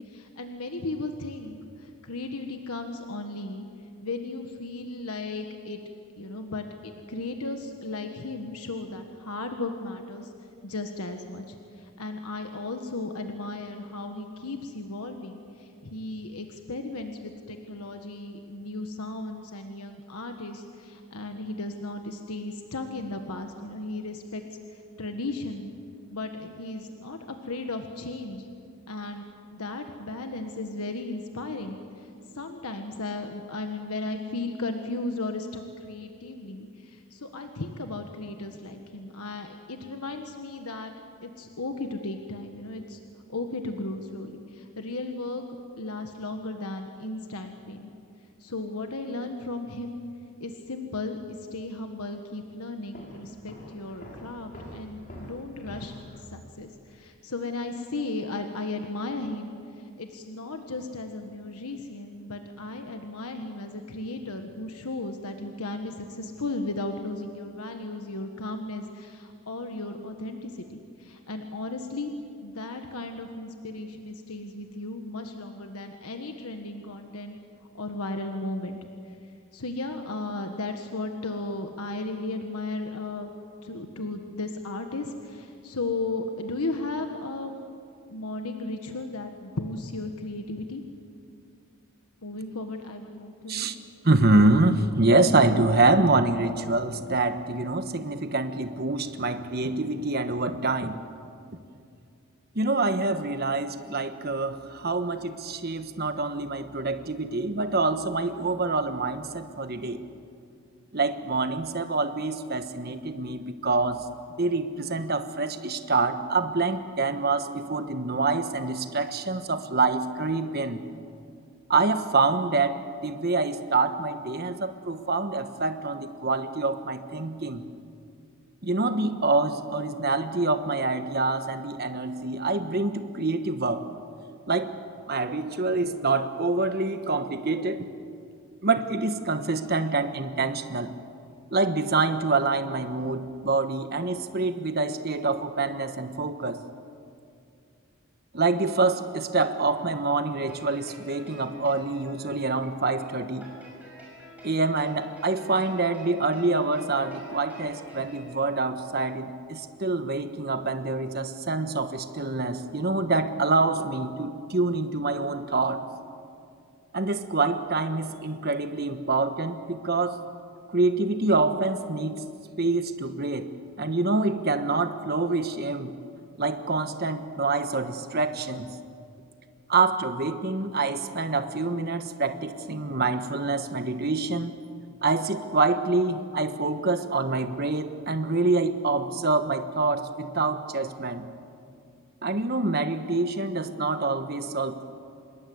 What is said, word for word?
And many people think creativity comes only when you feel like it, you know, but it creators like him show that hard work matters just as much. And I also admire how he keeps evolving. He experiments with technology, new sounds, and young artists, and he does not stay stuck in the past. You know, he respects tradition, but he is not afraid of change, and that balance is very inspiring. Sometimes I, I mean, when I feel confused or stuck creatively, so I think about creators like him. I, it reminds me that it's okay to take time, you know, it's okay to grow slowly. Real work lasts longer than instant fame. So, what I learned from him is simple: stay humble, keep learning, respect your craft, and don't rush success. So, when I say I, I admire him, it's not just as a musician, but I admire him as a creator who shows that you can be successful without losing your values, your calmness, or your authenticity. And honestly, that kind of inspiration stays with you much longer than any trending content or viral moment. So yeah, uh, that's what uh, I really admire uh, to, to this artist. So do you have a morning ritual that boosts your creativity? Moving forward, I would like to know. Mm-hmm. Yes, I do have morning rituals that, you know, significantly boost my creativity and over time. You know, I have realized like uh, how much it shapes not only my productivity but also my overall mindset for the day. Like mornings have always fascinated me because they represent a fresh start, a blank canvas before the noise and distractions of life creep in. I have found that the way I start my day has a profound effect on the quality of my thinking. You know, the os- originality of my ideas and the energy I bring to creative work. Like, my ritual is not overly complicated, but it is consistent and intentional, like designed to align my mood, body, and spirit with a state of openness and focus. Like the first step of my morning ritual is waking up early, usually around five thirty a m, and I find that the early hours are the quietest when the world outside is still waking up and there is a sense of stillness, you know, that allows me to tune into my own thoughts. And this quiet time is incredibly important because creativity often needs space to breathe, and you know, it cannot flourish in like constant noise or distractions. After waking, I spend a few minutes practicing mindfulness meditation. I sit quietly, I focus on my breath, and really I observe my thoughts without judgment. And you know, meditation does not always solve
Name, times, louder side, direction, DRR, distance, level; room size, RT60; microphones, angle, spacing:
voice 1, 0.0-3.7 4.0-5.8 6.2-10.3 10.6-25.7 26.1-28.5 28.9-40.9 41.2-43.0 43.3-45.4 45.8-47.9 48.4-50.0 50.4-55.9 56.2-72.1 72.4-77.4 77.7-78.8 79.1-79.2 79.5-83.3 83.6-87.6 88.1-90.8 92.2-93.7, left 2 dB, 90° left, 5 dB, 1.5 m, -35 dB
Walk footsteps, 52.9-56.2, equal, 40° left, 4.0 m, -45 dB
voice 2, 94.0-101.0 102.5-110.0 110.9-114.0 114.4-120.8 121.7-127.6 128.6-133.8 134.5-134.7 135.1-137.9 138.6-140.9 141.5-146.6 148.3-153.5 154.4-165.8 166.9-170.2 170.7-172.2 172.6-173.5 173.8-175.9 176.4-178.7 179.7-184.5 185.0-191.3 192.2-194.8, right 3 dB, 45° right, 9 dB, 1.2 m, -26 dB
sound 1, 150.4-158.9, equal, 5° right, 6.3 m, -49 dB
26.0 x 21.5 x 8.0 m, 2.4 s
head